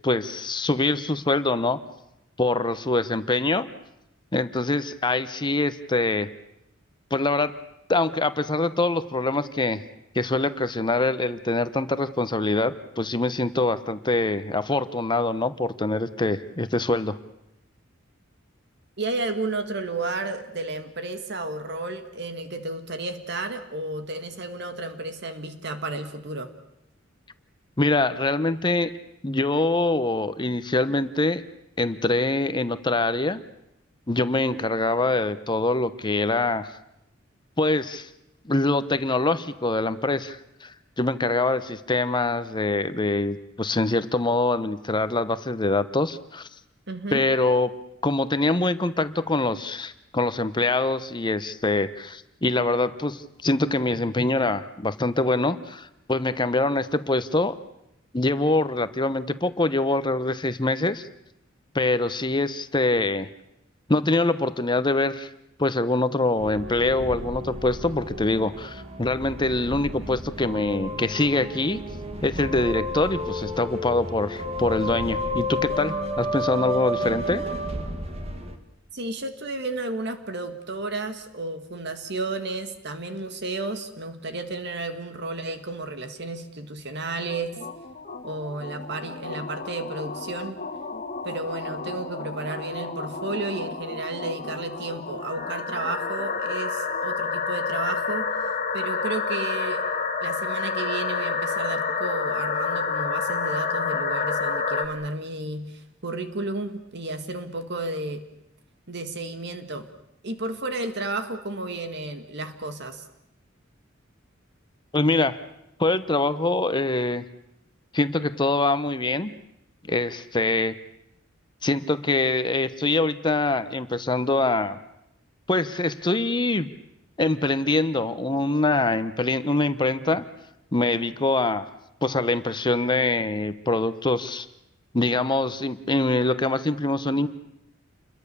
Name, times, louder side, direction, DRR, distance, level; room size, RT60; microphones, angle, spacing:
voice 1, 0.0-1.8 2.4-3.7 4.3-6.3 7.1-7.6 7.9-9.8 10.1-17.2 27.8-28.9 29.2-31.4 31.8-33.4 34.1-36.8 37.6-38.1 38.4-46.5 47.1-47.7 48.0-57.6 58.1-61.1 61.7-63.3 63.9-65.3 65.6-71.8 72.2-77.4 114.9-115.4 115.8-117.2 117.9-119.3 119.9-120.7 121.6-124.8 125.5-126.7 127.2-130.2 130.7-131.7 132.0-134.5 134.9-137.3, left 2 dB, 25° left, 13 dB, 1.0 m, -24 dB
voice 2, 19.0-26.5 46.9-47.3 78.9-87.6 88.2-90.6 91.2-98.3 98.7-99.8 100.2-108.3 108.9-109.9 110.2-113.0, right 2 dB, 60° right, 8 dB, 1.9 m, -32 dB
sound 1, 66.4-78.6, left 1 dB, 30° right, 2.3 m, -31 dB
sound 2, 87.2-104.9, left 4 dB, 40° left, 2.0 m, -29 dB
28.5 x 22.0 x 6.9 m, 0.82 s
head